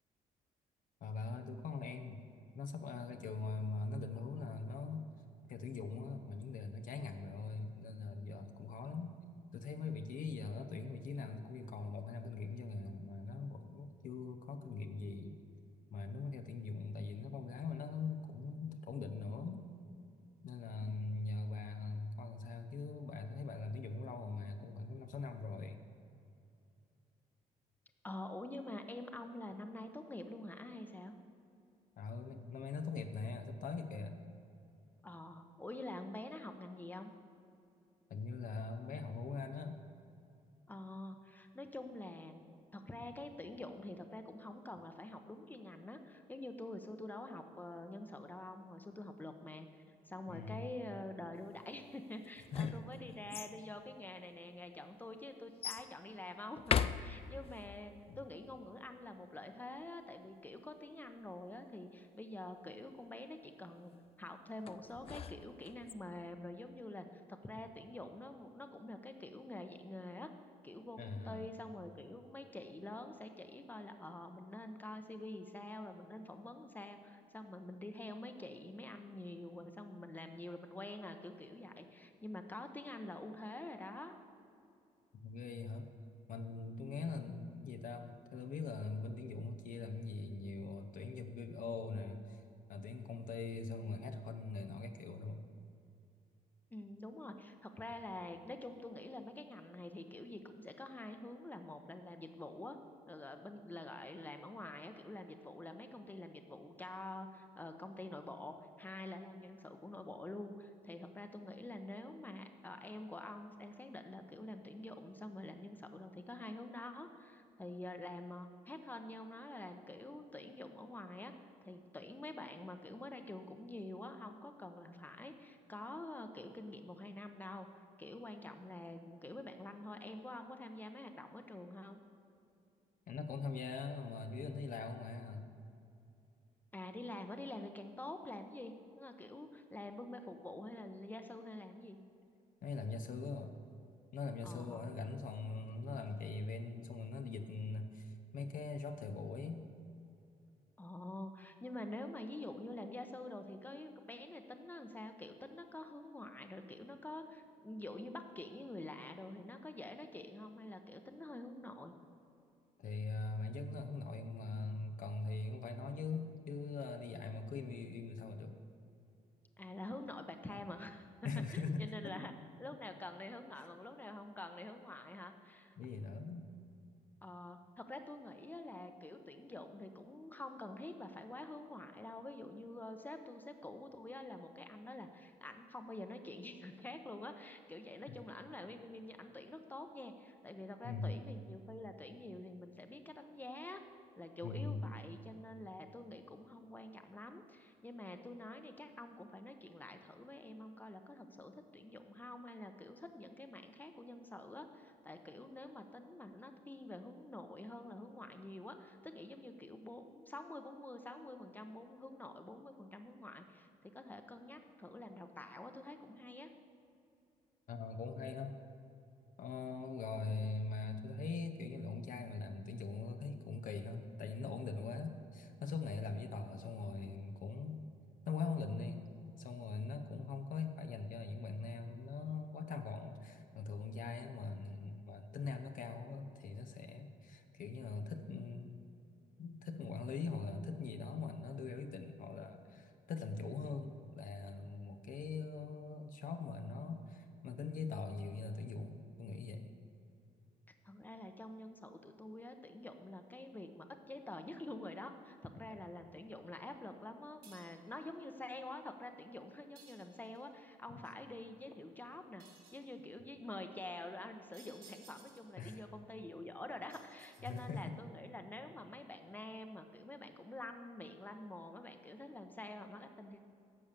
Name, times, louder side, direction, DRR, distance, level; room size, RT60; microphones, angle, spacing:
voice 1, 1.0-2.2 2.5-5.1 5.5-9.2 9.5-15.4 15.9-19.6 20.4-25.8 32.0-34.2 38.1-39.8 50.3-50.6 52.5-52.8 58.1-58.2 71.0-71.5 85.1-85.9 86.3-92.4 92.7-95.4 133.1-135.5 142.6-143.6 144.1-149.7 162.8-168.6 171.2-172.3 175.8-176.5 188.1-188.2 190.8-191.2 194.4-194.8 217.7-218.5 219.4-227.9 228.3-229.0 229.4-238.8 239.4-249.7 255.7-255.8 260.9-261.0 265.6-265.8 267.4-267.9, left 4 dB, 65° left, 7 dB, 0.8 m, -42 dB
voice 2, 28.0-31.2 35.0-37.1 40.7-70.3 70.6-84.1 96.7-102.8 103.1-132.0 136.7-142.0 144.4-145.0 150.8-161.9 169.6-171.1 171.5-172.3 172.6-175.7 177.2-193.8 194.2-216.5 250.8-262.4 262.7-273.4, left 2 dB, 10° left, 7 dB, 0.9 m, -48 dB
sound 1, 52.2-53.6 54.4-54.5 55.6-55.9 56.6-57.6 64.7-65.9, left 8 dB, 40° left, 0.4 m, -38 dB
sound 2, 257.4-257.9 259.7-260.5 262.4-262.9 264.5-265.6 266.9-267.9, right 5 dB, 90° right, 1.8 m, -61 dB
11.0 x 7.1 x 6.8 m, 2.6 s
cardioid pair, 90°, 15 cm